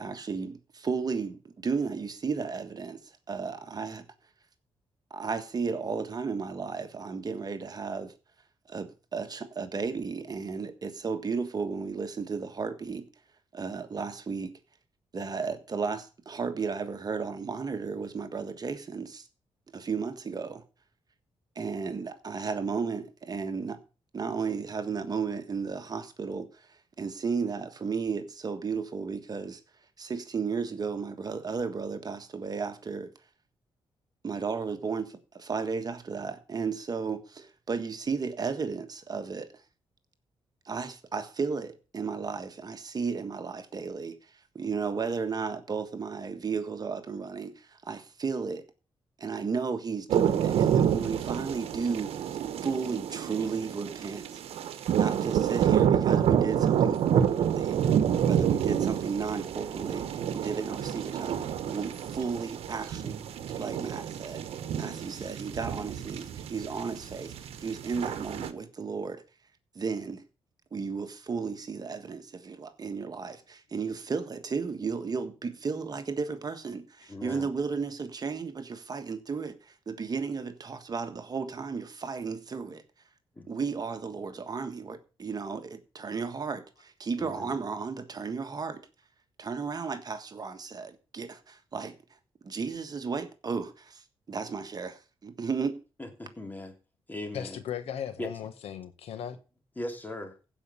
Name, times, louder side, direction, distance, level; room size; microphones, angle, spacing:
voice 1, 0.0-4.1 5.1-8.1 8.7-13.1 13.5-14.5 15.1-19.3 19.7-20.6 21.5-23.8 24.1-29.6 30.0-33.1 34.2-39.6 40.6-44.2 44.5-48.6 49.2-52.4 52.6-54.4 54.9-63.2 63.6-64.4 64.8-69.2 69.7-70.2 70.7-82.8 83.5-88.8 89.4-91.9 92.4-94.0 94.3-95.8, right 5 dB, 40° right, 1.5 m, -34 dB
sound 1, 50.1-68.5, right 9 dB, 90° right, 1.0 m, -28 dB
voice 2, 77.1-77.5 83.4-83.6 87.2-87.5 96.0-96.7 97.1-97.6 98.2-98.3 99.8-100.3, left 1 dB, 20° left, 2.9 m, -38 dB
voice 3, 97.3-99.4, left 9 dB, 90° left, 1.3 m, -37 dB
15.5 x 5.3 x 6.9 m
cardioid pair, 90°, 10 cm